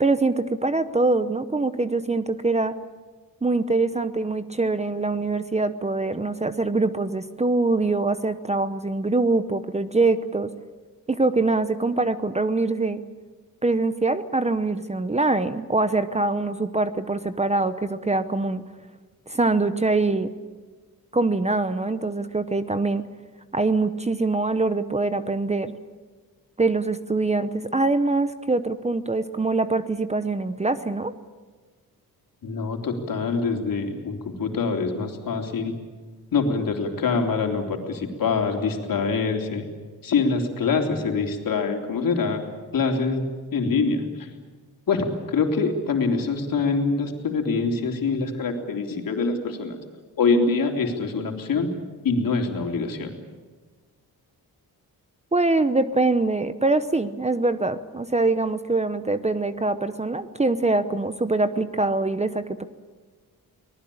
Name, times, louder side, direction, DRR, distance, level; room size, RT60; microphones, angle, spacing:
voice 1, 0.0-2.7 3.4-10.5 11.1-13.0 13.6-18.6 19.3-20.3 21.1-23.0 23.5-25.7 26.6-31.1 55.3-62.7, right 3 dB, 20° right, 12 dB, 0.9 m, -23 dB
voice 2, 32.4-35.8 36.3-39.7 40.0-42.4 42.7-43.3 43.5-44.3 44.9-49.8 50.2-51.7 52.0-53.1, left 4 dB, 65° left, 3 dB, 3.6 m, -24 dB
25.0 x 19.5 x 8.7 m, 1.4 s
cardioid pair, 105°, 37 cm